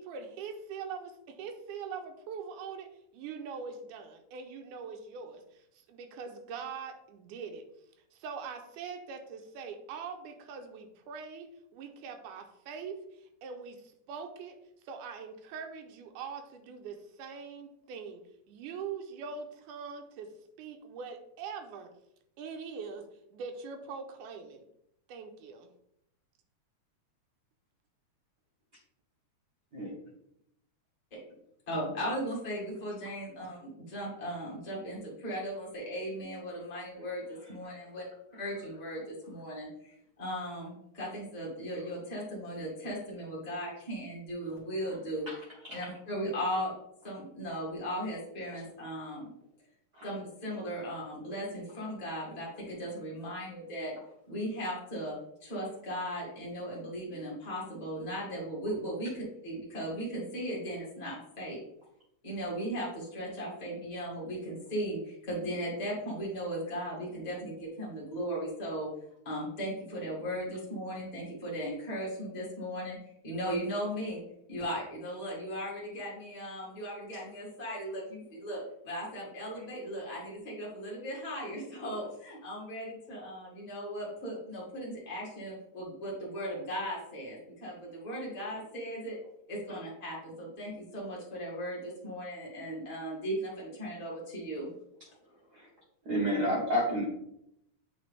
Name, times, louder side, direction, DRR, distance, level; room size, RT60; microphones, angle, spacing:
voice 1, 0.0-7.7 8.1-14.6 14.8-18.2 18.5-20.3 20.6-21.9 22.4-24.6 25.1-25.7, right 5 dB, 90° right, 4 dB, 2.2 m, -42 dB
voice 2, 31.7-38.0 38.4-45.3 45.7-46.7 47.0-49.3 50.0-53.9 54.3-61.6 62.2-68.9 69.2-73.0 73.2-74.2 74.5-89.2 89.5-94.7, equal, 15° left, -5 dB, 1.7 m, -37 dB
voice 3, 96.0-97.1, equal, 65° right, -5 dB, 1.0 m, -30 dB
8.1 x 3.8 x 3.3 m, 0.77 s
omnidirectional pair, 3.6 m